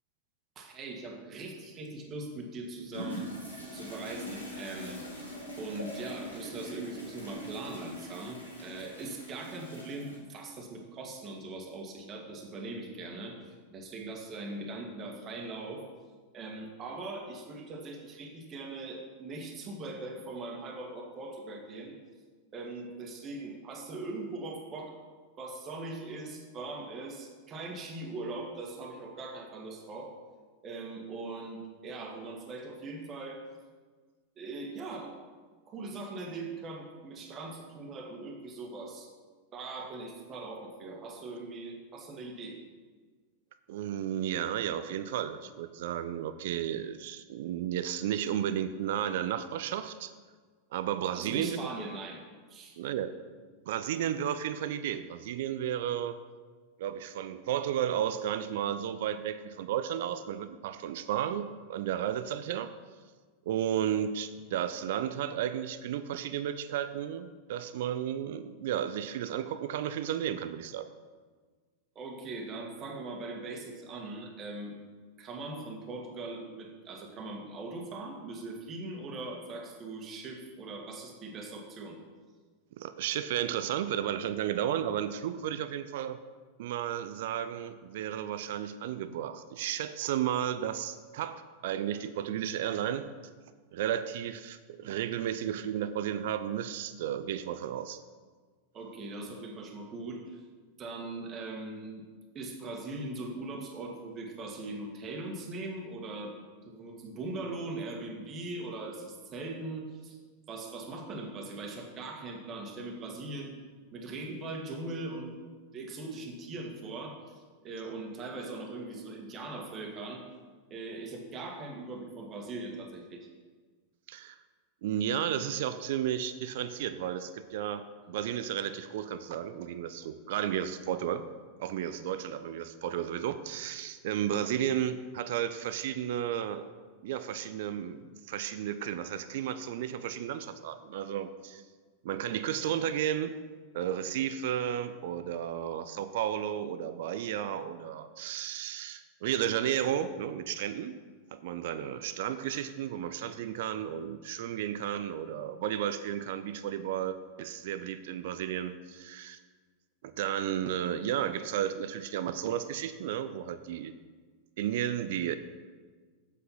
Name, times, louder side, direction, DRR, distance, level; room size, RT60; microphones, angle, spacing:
voice 1, 0.6-15.8 16.3-21.9 22.5-24.9 25.4-30.1 30.6-33.4 34.4-35.1 35.7-39.1 39.5-42.6 51.1-52.2 52.5-52.8 72.0-74.7 75.2-82.0 98.7-100.4 100.8-102.0 102.3-106.3 106.7-110.2 110.5-113.5 113.9-115.3 115.7-117.2 117.6-120.2 120.7-123.3, right 2 dB, 30° right, 1 dB, 1.9 m, -40 dB
sound 1, 2.9-10.2, equal, 80° left, 2.6 m, -42 dB
voice 2, 43.7-50.1 50.7-51.7 52.8-53.1 53.7-56.2 56.8-62.7 63.5-70.9 82.8-86.2 86.6-93.1 93.7-98.0 124.1-124.3 124.8-131.2 131.6-136.7 137.0-141.6 142.0-143.3 143.7-151.0 151.3-159.4 160.0-163.9 164.6-165.4, right 10 dB, 55° right, 12 dB, 0.5 m, -33 dB
8.3 x 7.6 x 5.7 m, 1.5 s
figure-of-eight pair, 90°, 0 cm